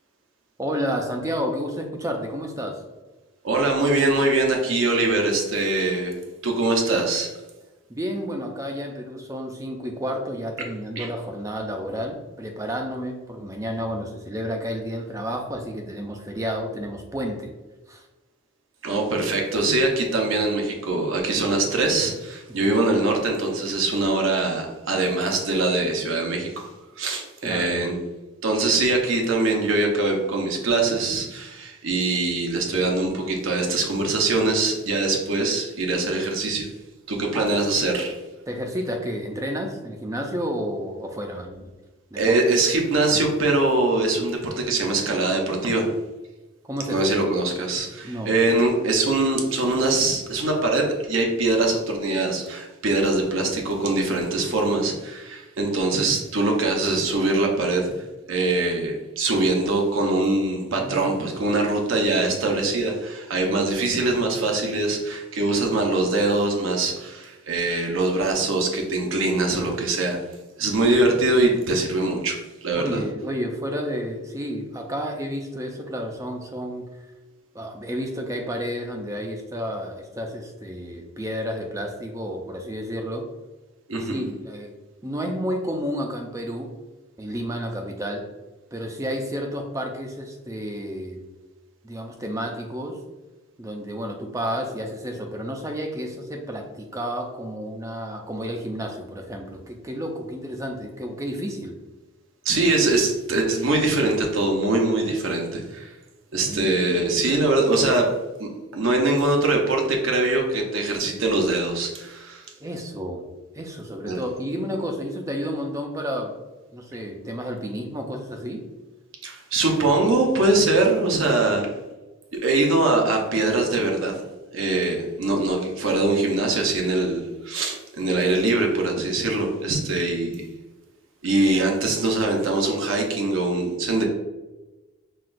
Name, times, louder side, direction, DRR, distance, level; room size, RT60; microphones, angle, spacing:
voice 1, 0.6-2.8 7.9-17.5 17.9-18.1 22.5-22.7 27.4-27.9 37.3-37.5 38.5-41.7 42.1-42.3 46.6-47.1 48.0-48.3 60.8-61.1 72.7-77.1 77.5-83.3 83.9-84.7 85.0-86.7 87.2-88.3 88.7-91.2 91.8-93.0 93.6-101.8 106.3-107.0 112.6-113.2 113.5-116.4 116.7-118.6, equal, 15° right, 3 dB, 0.4 m, -31 dB
voice 2, 3.4-6.2 6.4-7.3 11.0-11.1 18.8-26.7 27.0-28.0 28.4-36.7 37.1-38.2 42.2-45.9 46.9-57.9 58.3-70.2 70.6-73.0 83.9-84.2 102.4-105.9 106.3-108.1 108.4-112.4 114.1-114.2 119.2-121.7 122.3-124.1 124.5-130.4 131.2-134.0, right 2 dB, 75° right, 1 dB, 0.7 m, -23 dB
5.7 x 2.3 x 2.5 m, 1.1 s
head